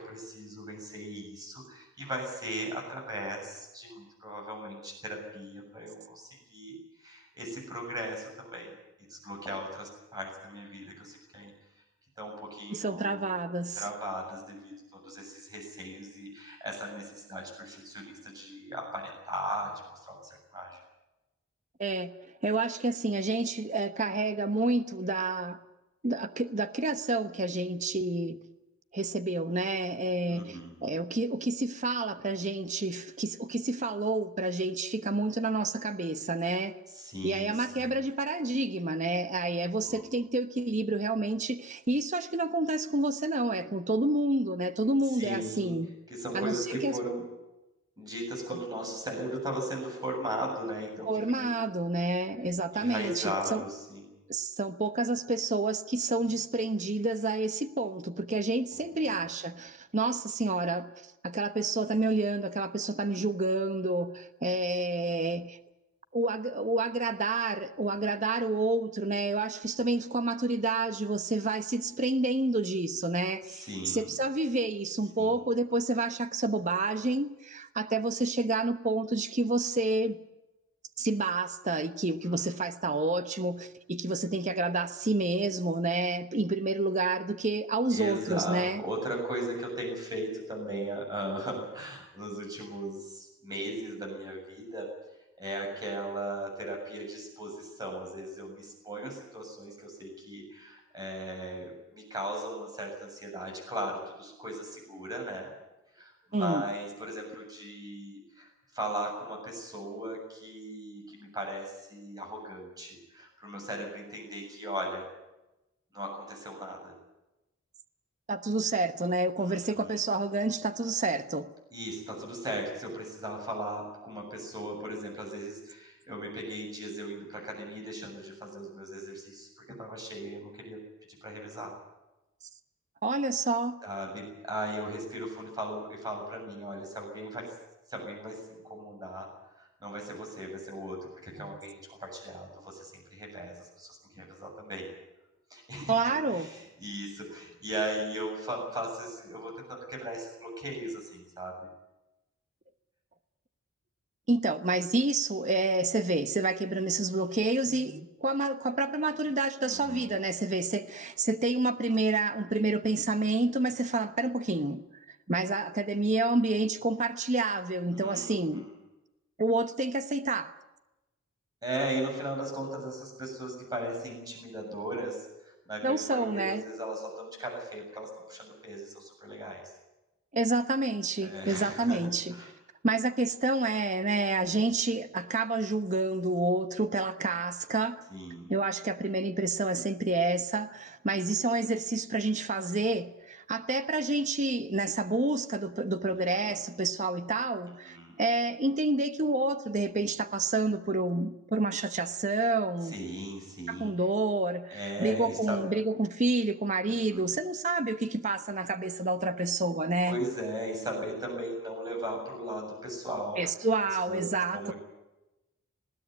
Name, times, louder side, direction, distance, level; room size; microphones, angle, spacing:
voice 1, 0.0-8.7 9.1-11.5 12.2-13.3 13.8-20.8 30.3-30.9 36.9-38.0 39.8-40.0 45.1-45.8 46.1-47.3 48.0-51.5 52.7-54.1 58.7-59.2 73.4-74.1 75.2-75.4 82.2-82.4 87.9-94.9 95.4-105.5 105.9-108.5 108.7-115.1 115.9-117.0 119.5-119.9 121.7-130.8 131.2-131.7 133.8-137.5 137.9-139.3 139.6-144.9 145.5-151.7 159.6-160.1 167.9-168.7 171.6-179.6 181.2-182.5 188.1-188.5 196.0-196.6 197.8-198.2 202.8-203.9 204.7-205.6 206.9-207.3 210.0-213.4 213.9-214.2 214.5-214.7, right 1 dB, 20° right, 7.5 m, -38 dB
voice 2, 12.7-13.8 21.8-22.1 22.4-25.6 26.0-28.4 28.9-36.8 37.2-45.9 46.3-47.0 51.1-53.6 54.3-60.9 61.2-65.6 66.1-80.2 81.0-88.8 106.3-106.6 118.3-121.5 133.0-133.8 141.4-141.5 145.9-146.5 154.3-164.8 165.3-168.7 169.4-170.5 175.8-176.6 180.3-182.4 182.8-188.0 188.5-203.0 203.7-210.2 213.4-214.7, right 2 dB, 35° right, 1.1 m, -29 dB
20.0 x 17.0 x 9.5 m
head